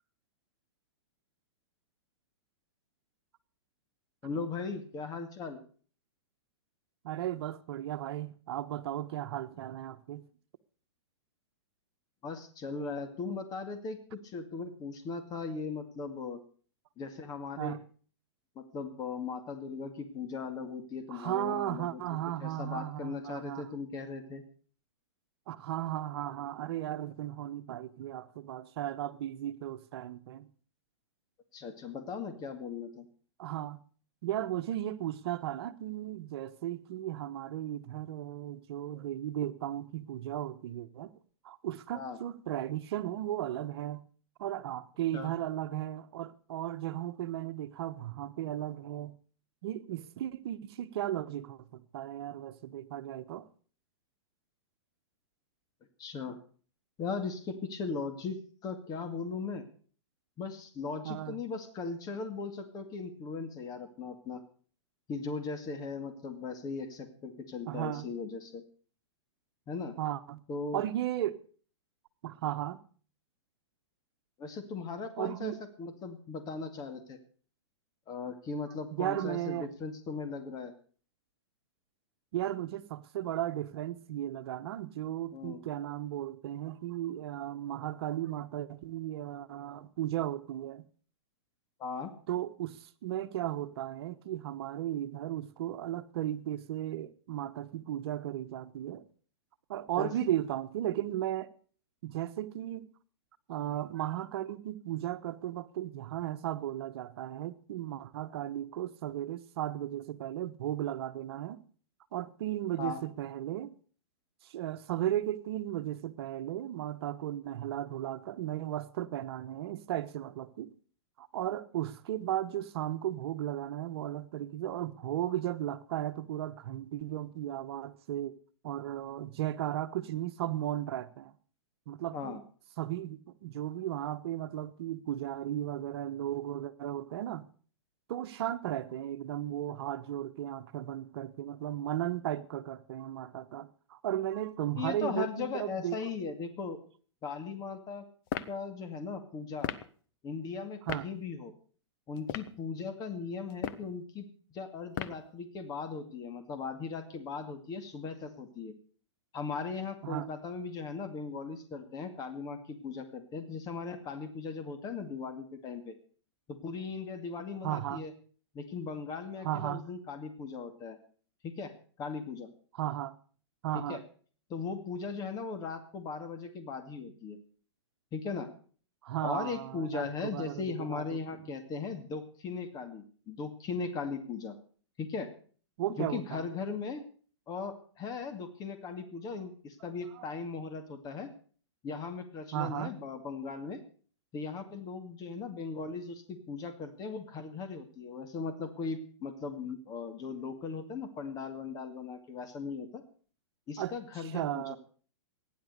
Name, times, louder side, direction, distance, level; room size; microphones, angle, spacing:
voice 1, 4.2-5.6 12.2-16.4 17.0-17.8 18.6-22.0 22.4-24.4 31.5-33.0 41.9-42.2 45.1-45.3 56.0-56.4 57.0-59.6 60.4-64.4 65.1-68.6 69.7-70.0 70.5-70.8 74.4-77.2 78.1-80.7 85.3-85.6 91.8-92.1 100.0-100.3 112.8-113.0 132.1-132.4 144.8-146.8 147.2-148.0 148.5-149.7 150.2-151.5 152.1-158.7 159.3-166.0 166.5-168.1 168.5-171.0 171.4-171.7 172.0-172.5 173.7-174.0 174.5-177.4 178.1-178.5 179.2-184.6 185.0-185.3 186.0-187.0 187.5-191.3 191.8-193.8 194.3-203.0 203.7-204.8, left 5 dB, 25° left, 2.2 m, -38 dB
voice 2, 7.0-10.2 17.6-17.8 21.1-23.7 25.5-30.5 33.4-33.8 34.2-41.1 41.4-44.0 44.4-49.2 49.6-53.5 61.0-61.4 67.7-68.1 70.0-70.4 70.7-71.4 72.2-72.8 75.2-75.6 78.9-79.7 82.3-90.9 92.3-99.0 99.7-101.5 102.0-102.9 103.5-111.6 112.1-113.7 114.4-120.7 121.2-128.3 128.6-131.3 131.9-132.4 132.8-137.5 138.1-146.0 150.9-151.1 160.0-160.3 167.6-168.0 169.4-169.8 172.7-173.2 173.6-174.0 179.0-181.4 185.8-186.5 190.1-190.3 192.5-192.9 203.8-203.9 204.3-204.8, right 12 dB, 60° right, 1.2 m, -35 dB
sound 1, 148.3-148.6 149.6-149.9 150.9-151.1 152.2-152.6 153.5-153.9 154.9-155.3, left 10 dB, 45° left, 1.0 m, -35 dB
15.0 x 10.5 x 6.7 m
hypercardioid pair, 135°, 15 cm